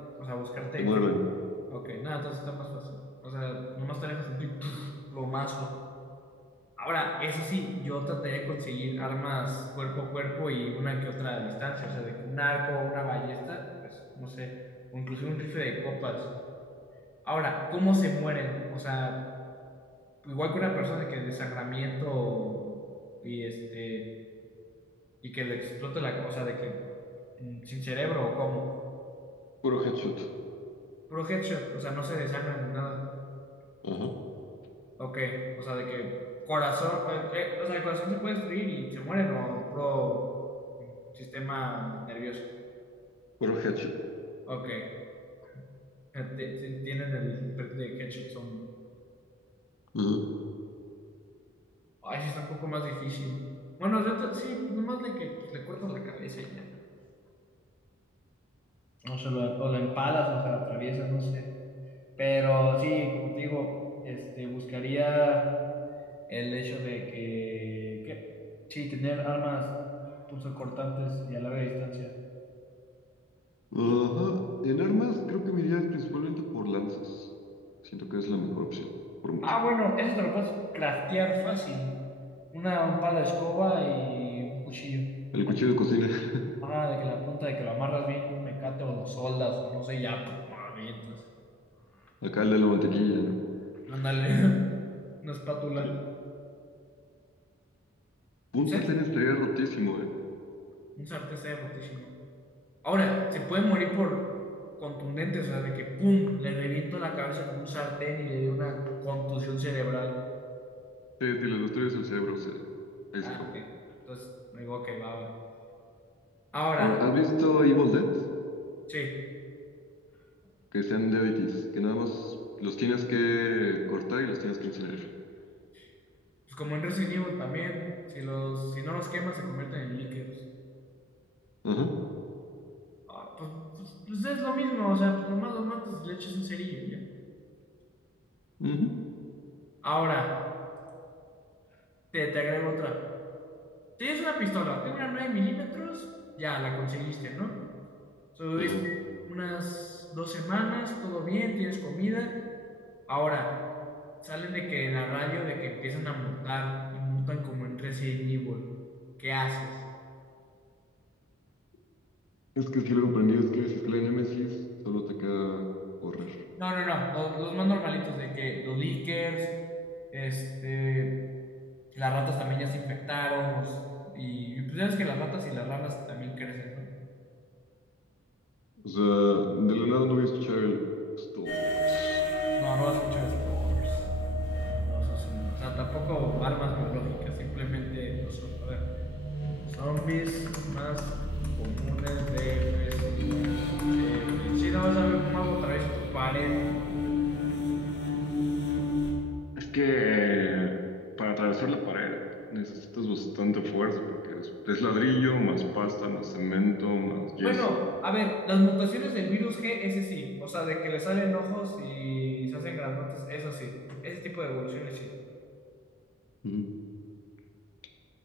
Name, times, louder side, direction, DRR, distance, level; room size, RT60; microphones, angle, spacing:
voice 1, 0.2-0.9 1.7-2.9 3.2-5.7 6.8-14.5 14.9-16.3 17.2-19.2 20.2-22.8 23.2-24.1 25.2-26.8 27.4-28.6 31.1-33.0 35.0-36.1 36.5-40.2 40.8-42.4 44.5-44.9 45.5-45.6 46.1-48.6 52.0-53.4 53.8-56.7 59.0-61.5 62.2-63.7 64.0-65.5 66.3-68.2 68.7-69.7 70.3-72.1 79.4-82.0 82.5-85.1 85.4-85.5 86.6-91.2 93.9-94.6 95.2-95.9 98.7-98.8 101.0-102.1 102.8-104.2 104.8-110.2 113.2-113.6 114.1-114.3 114.5-115.3 116.5-117.0 118.9-119.2 125.7-125.9 126.5-127.9 128.1-130.4 133.1-137.0 139.8-140.3 142.1-143.0 144.0-146.0 146.4-147.6 148.4-148.9 149.3-152.3 153.1-153.5 154.2-158.6 159.2-159.8 166.6-169.5 170.1-171.1 171.9-173.8 174.1-176.9 182.6-184.0 184.9-188.8 189.7-191.1 191.6-196.6 207.4-207.8 208.0-215.1, equal, 10° left, 0 dB, 0.6 m, -31 dB
voice 2, 0.8-1.2 29.6-30.3 33.8-34.1 43.4-43.9 49.9-50.2 73.7-77.3 77.9-78.9 79.2-79.4 85.3-86.4 92.2-93.4 98.5-100.1 111.2-112.6 113.1-113.5 116.8-118.0 120.7-122.3 122.6-125.1 131.6-131.9 138.6-138.9 148.6-148.8 162.6-164.5 164.9-165.7 166.0-166.4 178.8-180.8 181.2-182.2 199.6-200.7 201.2-202.2 202.5-207.8 216.4-216.7, left 2 dB, 90° left, 6 dB, 0.6 m, -28 dB
sound 1, 181.5-199.1, left 1 dB, 50° left, 1.3 m, -31 dB
8.3 x 5.2 x 4.6 m, 2.5 s
head